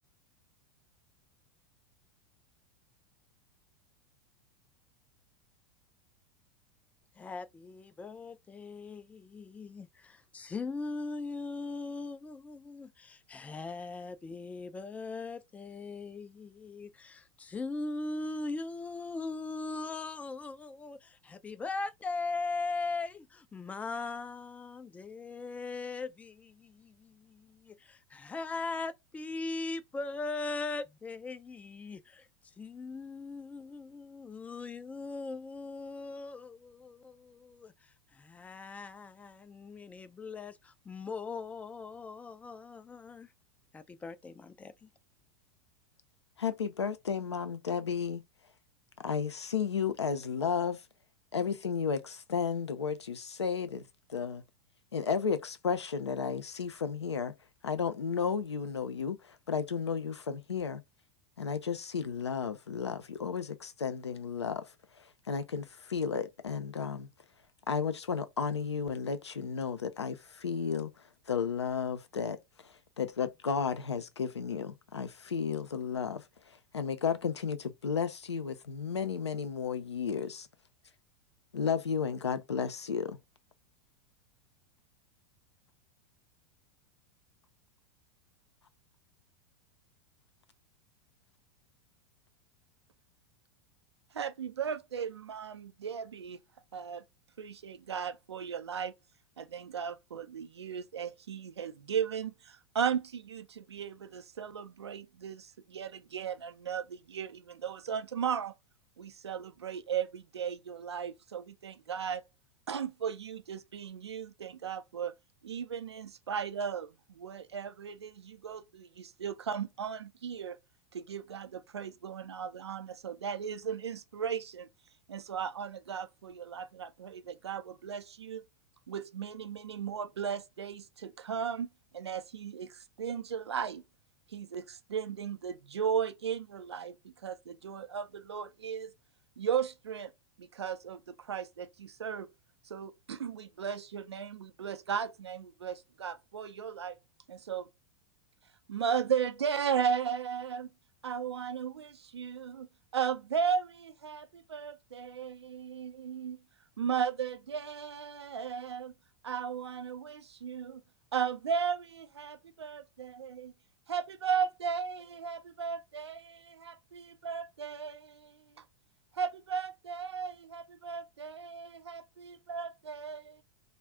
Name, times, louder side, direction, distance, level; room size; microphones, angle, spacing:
voice 1, 7.2-32.3 32.6-37.7 38.1-43.3 43.7-44.9, left 3 dB, 10° left, 0.3 m, -40 dB
voice 2, 46.4-48.2 49.0-50.8 51.3-54.4 54.9-57.3 57.6-60.8 61.4-64.7 65.0-67.1 67.7-70.9 71.3-72.4 72.6-80.5 81.5-83.2, left 6 dB, 80° left, 0.5 m, -33 dB
voice 3, 94.1-96.4 96.7-97.0 97.4-98.9 99.4-108.5 109.0-112.2 112.7-115.1 115.4-120.6 120.9-124.7 125.1-128.4 128.9-131.7 131.9-133.8 134.3-138.9 139.4-140.1 140.4-142.3 142.6-147.0 147.3-147.7 148.7-150.7 151.0-152.7 152.9-156.4 156.8-158.9 159.2-160.8 161.1-163.5 163.9-168.7 169.1-173.4, right 7 dB, 75° right, 0.5 m, -36 dB
2.3 x 2.1 x 3.5 m
figure-of-eight pair, 90°, 14 cm